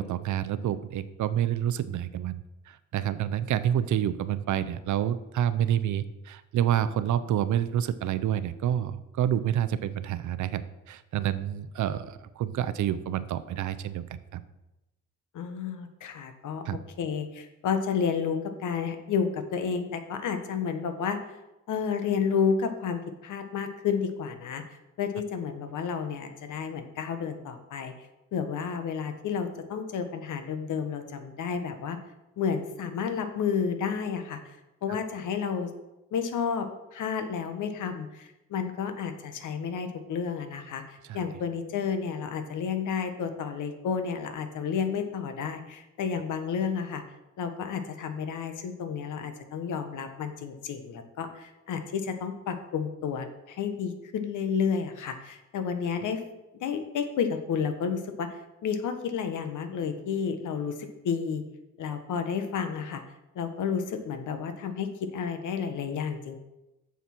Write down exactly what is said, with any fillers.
ต่องานแล้วตัวคุณเองก็ไม่ได้รู้สึกเหนื่อยกับมันนะครับดังนั้นการที่คุณจะอยู่กับมันไปเนี่ยแล้วถ้าไม่ได้มีเรียกว่าคนรอบตัวไม่ได้รู้สึกอะไรด้วยเนี่ยก็ก็ดูไม่น่าจะเป็นปัญหานะครับดังนั้นเอ่อคุณก็อาจจะอยู่กับมันต่อไปได้เช่นเดียวกันครับอาค่ะก็ครับโอเคก็จะเรียนรู้กับการอยู่กับตัวเองแต่ก็อาจจะเหมือนแบบว่าเอ่อเรียนรู้กับความผิดพลาดมากขึ้นดีกว่านะเพื่อที่จะเหมือนแบบว่าเราเนี่ยจะได้เหมือนก้าวเดินต่อไปเผื่อว่าเวลาที่เราจะต้องเจอปัญหาเดิมๆเราจำได้แบบว่าเหมือนสามารถรับมือได้อะค่ะเพราะว่าจะให้เราไม่ชอบพลาดแล้วไม่ทำมันก็อาจจะใช้ไม่ได้ทุกเรื่องอะนะคะ ใช่อย่างเฟอร์นิเจอร์เนี่ยเราอาจจะเลี่ยงได้ตัวต่อเลโก้เนี่ยเราอาจจะเลี่ยงไม่ต่อได้แต่อย่างบางเรื่องอะค่ะเราก็อาจจะทำไม่ได้ซึ่งตรงเนี้ยเราอาจจะต้องยอมรับมันจริงๆแล้วก็อาจที่จะต้องปรับปรุงตัวให้ดีขึ้นเรื่อยๆอะค่ะแต่วันเนี้ยได้ได้ได้คุยกับคุณเราก็รู้สึกว่ามีข้อคิดหลายอย่างมากเลยที่เรารู้สึกดีแล้วพอได้ฟังอะค่ะเราก็รู้สึกเหมือนแบบว่าทำให้คิดอะไรได้หลายๆอย่างจริง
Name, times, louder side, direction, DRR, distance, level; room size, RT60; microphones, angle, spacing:
voice 1, 0.0-14.4 16.7-16.8 41.1-41.2, right 10 dB, 70° right, 14 dB, 0.7 m, -28 dB
voice 2, 15.3-21.4 21.7-27.9 28.3-32.0 32.4-34.6 34.8-35.7 36.1-47.0 47.4-56.2 56.5-61.4 61.8-63.0 63.3-66.4, left 6 dB, 75° left, 8 dB, 1.3 m, -31 dB
7.2 x 7.2 x 6.0 m, 0.97 s
cardioid pair, 125°, 31 cm